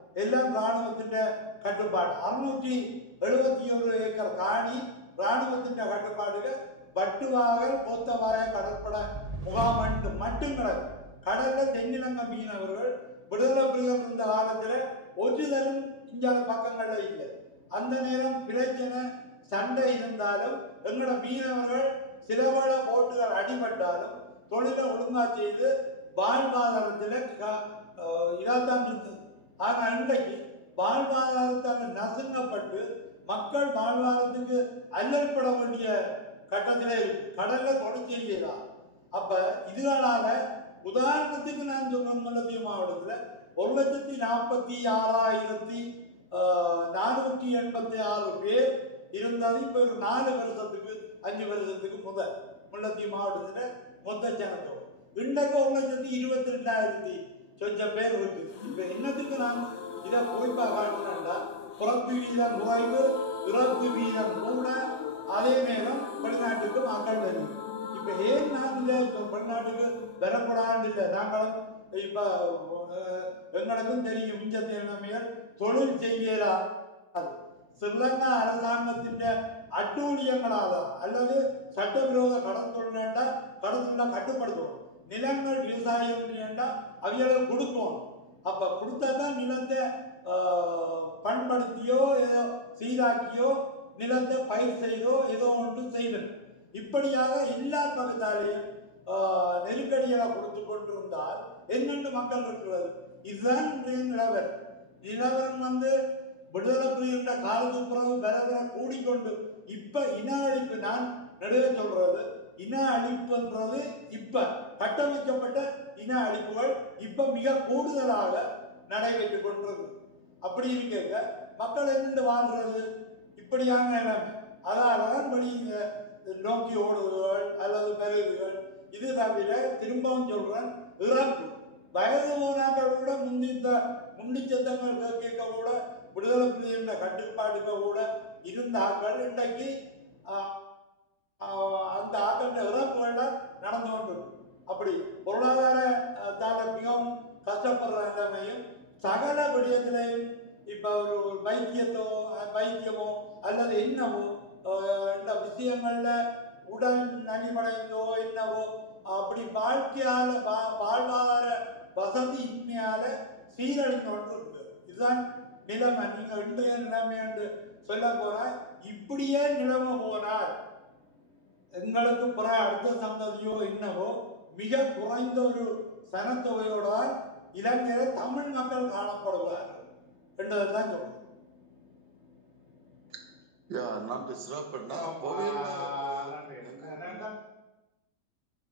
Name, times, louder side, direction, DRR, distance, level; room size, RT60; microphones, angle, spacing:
voice 1, 0.1-1.3 1.6-2.9 3.2-4.8 5.2-6.6 6.9-9.1 9.4-10.9 11.2-12.9 13.3-14.9 15.2-17.3 17.7-19.1 19.5-20.6 20.8-21.9 22.2-24.1 24.5-25.8 26.2-27.6 27.9-29.2 29.6-30.4 30.8-32.9 33.3-34.6 34.9-36.1 36.5-38.6 39.1-40.5 40.8-43.2 43.6-45.9 46.3-48.7 49.1-51.0 51.2-52.3 52.7-53.7 54.0-54.8 55.1-57.2 57.6-59.7 60.0-61.4 61.8-63.1 63.4-64.9 65.3-67.5 67.9-69.9 70.2-71.6 71.9-73.3 73.5-75.2 75.6-76.6 77.1-77.3 77.8-79.4 79.7-83.3 83.6-84.8 85.1-86.7 87.0-88.0 88.4-89.9 90.2-92.5 92.8-93.6 94.0-96.3 96.7-98.6 99.1-101.4 101.7-102.9 103.2-104.5 105.0-106.0 106.5-109.3 109.7-111.1 111.4-112.3 112.6-114.5 114.8-115.7 116.0-118.5 118.9-119.9 120.4-121.3 121.6-122.9 123.4-124.3 124.6-125.9 126.2-128.6 128.9-130.7 131.0-131.5 131.9-133.8 134.2-135.8 136.1-138.1 138.4-139.8 140.2-140.5 141.4-143.3 143.6-144.3 144.7-147.1 147.4-148.6 149.0-150.3 150.7-153.2 153.4-154.3 154.6-156.2 156.6-158.7 159.0-161.6 162.0-163.2 163.6-165.2 165.6-167.5 167.8-168.5 168.8-170.5 171.7-174.2 174.5-175.7 176.1-177.2 177.5-179.8 180.4-181.0, left 1 dB, 40° left, 0 dB, 1.3 m, -28 dB
sound 1, 7.8-11.6, right 1 dB, 35° right, 0.6 m, -37 dB
sound 2, 58.5-72.1 72.4-72.5 72.7-72.8, left 8 dB, 65° left, 0.6 m, -38 dB
voice 2, 183.7-186.3 186.6-187.3, right 5 dB, 85° right, 4 dB, 1.9 m, -36 dB
voice 3, 184.8-187.3, left 2 dB, ahead, -5 dB, 3.7 m, -37 dB
10.0 x 8.1 x 5.9 m, 1.0 s
omnidirectional pair, 2.0 m